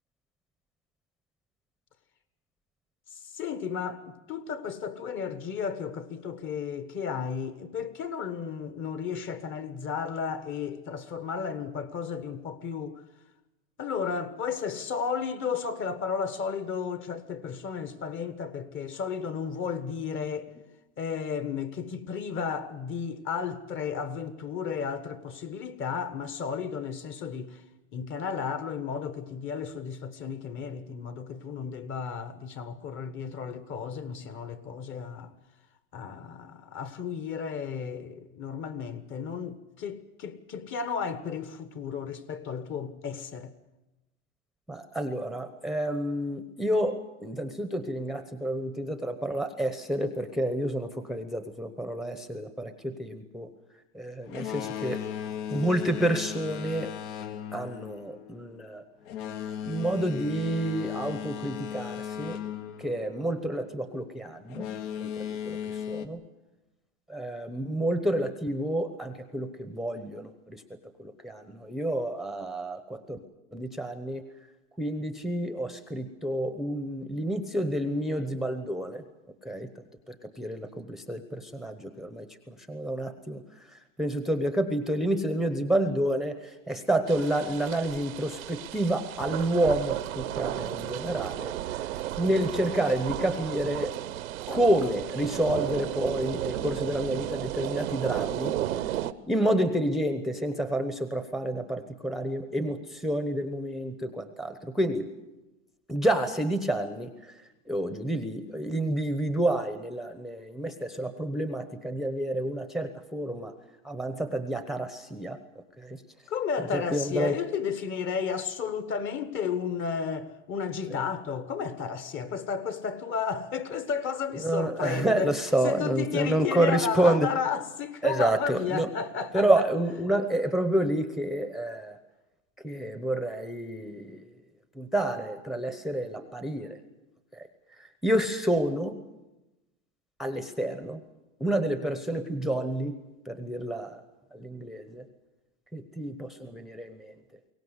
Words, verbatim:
Senti, ma tutta questa tua energia che ho capito che, che hai, perché non, non riesci a canalizzarla e trasformarla in un qualcosa di un po' più... Allora, può essere solido, so che la parola solido certe persone ne spaventa perché solido non vuol dire ehm, che ti priva di altre avventure, altre possibilità, ma solido nel senso di incanalarlo in modo che ti dia le soddisfazioni che meriti, in modo che tu non debba, diciamo, correre dietro alle cose, ma siano le cose a, a- a fluire normalmente. Non- che, che che piano hai per il futuro rispetto al tuo essere? Ma allora, ehm, io innanzitutto ti ringrazio per aver utilizzato la parola essere perché io sono focalizzato sulla parola essere da parecchio tempo, eh, nel senso che molte persone hanno un, un modo di autocriticarsi che è molto relativo a quello che hanno, oltre che quello che sono, eh, molto relativo anche a quello che vogliono rispetto a quello che hanno. Io a quattordici anni, quindici, ho scritto un- l'inizio del mio Zibaldone, ok? Tanto per capire la complessità del personaggio che ormai ci conosciamo da un attimo, penso tu abbia capito. E l'inizio del mio Zibaldone è stato la- l'analisi introspettiva all'uomo, in generale, nel cercare di capire come risolvere poi nel corso della mia vita determinati drammi in modo intelligente, senza farmi sopraffare da particolari emozioni del momento e quant'altro. Quindi già a sedici anni o giù di lì individuai nella- ne- in me stesso la problematica di avere una certa forma avanzata di atarassia, ok? Come Per cui atarassia? Io andrei... ti definirei assolutamente un, eh, un Sì. agitato. Come atarassia? Questa, questa tua, questa cosa mi No, lo sorprende. Se so, tu ti non, ti non ritieni ana- corrisponde. atarassico, mamma Esatto, mia. no, però è, un- una- è proprio lì che, eh, che vorrei puntare tra l'essere e l'apparire. Ok? Io sono all'esterno una delle persone più jolly, per dirla all'inglese, che ti possono venire in mente.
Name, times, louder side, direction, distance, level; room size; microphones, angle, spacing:
voice 1, 3.1-13.0 13.8-20.5 21.0-27.6 27.9-35.3 35.9-43.5 116.3-125.3 125.6-129.6, left 6 dB, 30° left, 1.4 m, -33 dB
voice 2, 44.7-53.5 53.9-55.0 55.5-56.9 57.5-58.8 59.6-62.4 62.8-64.7 65.0-66.2 67.1-70.6 71.0-73.2 73.5-74.2 74.8-79.0 79.4-79.7 80.1-83.4 84.0-91.5 92.2-93.9 94.5-98.5 99.3-105.1 105.9-107.1 107.7-113.5 113.8-115.4 115.8-116.0 116.7-117.3 120.9-121.0 124.4-127.3 128.0-128.9 129.3-132.0 132.6-134.2 134.8-136.8 137.3-137.5 138.0-138.9 140.2-141.0 141.4-142.9 143.3-144.0 144.3-145.0 145.7-147.1, right 1 dB, ahead, 1.0 m, -29 dB
Boat Water vehicle, 54.2-63.7 64.4-66.1, left 9 dB, 60° left, 1.7 m, -37 dB
sound 1, 87.1-99.1, right 13 dB, 85° right, 1.2 m, -33 dB
23.0 x 18.0 x 8.1 m
supercardioid pair, 135°, 40 cm